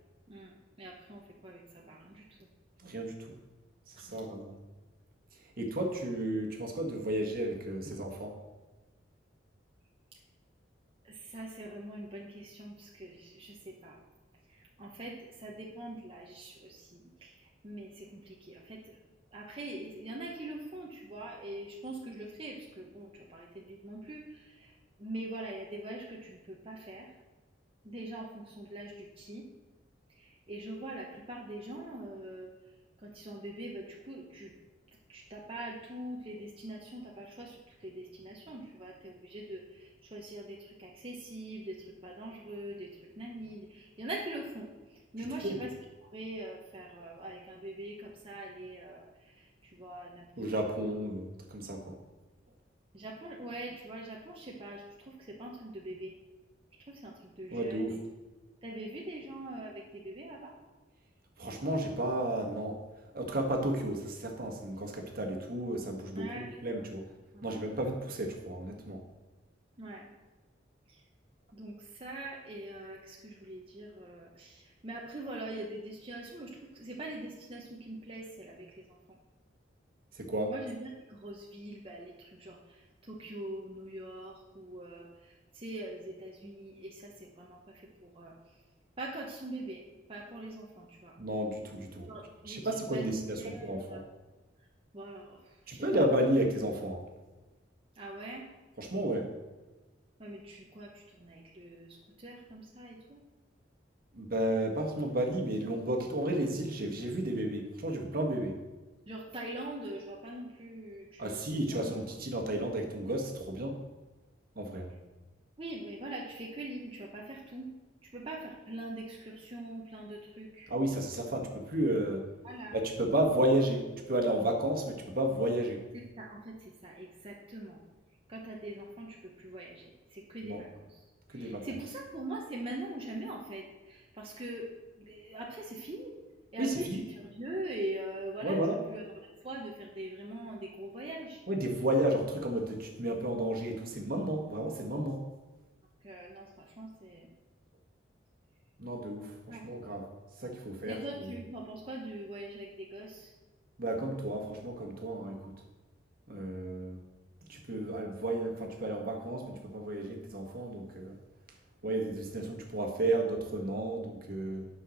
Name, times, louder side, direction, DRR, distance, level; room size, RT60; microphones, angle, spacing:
voice 1, 0.3-2.5 7.9-8.0 11.0-14.0 14.5-19.0 19.3-27.1 27.8-29.5 30.1-32.5 33.0-34.5 35.1-45.7 46.0-50.4 50.7-50.9 52.9-56.1 56.8-58.0 58.6-60.6 66.1-66.9 67.3-67.5 69.8-70.1 70.9-71.0 71.5-79.2 80.5-88.6 89.0-89.8 90.1-91.1 92.0-94.0 94.6-94.7 94.9-96.1 97.9-98.5 100.2-103.2 109.1-112.0 115.6-117.7 118.1-120.7 122.4-122.8 125.9-127.8 128.3-131.0 131.3-136.2 136.5-138.6 138.9-139.0 139.4-141.4 146.0-147.3 149.5-149.6 150.8-153.3, right 1 dB, 30° right, -2 dB, 1.1 m, -43 dB
voice 2, 2.8-3.4 3.9-4.5 5.6-8.3 45.4-45.6 50.4-51.9 57.5-58.0 61.4-62.8 63.1-67.0 67.4-69.0 80.1-80.5 91.2-92.1 92.5-94.0 95.7-97.0 98.8-99.3 104.1-108.6 111.2-113.8 114.5-114.9 120.7-122.3 122.7-125.8 130.4-130.6 131.3-131.7 136.6-137.0 138.4-138.8 141.5-145.2 148.8-150.0 150.4-151.0 153.8-155.5 156.3-157.0 157.5-161.2 161.8-164.7, right 1 dB, 55° right, 2 dB, 1.6 m, -32 dB
10.0 x 5.7 x 6.4 m, 1.2 s
head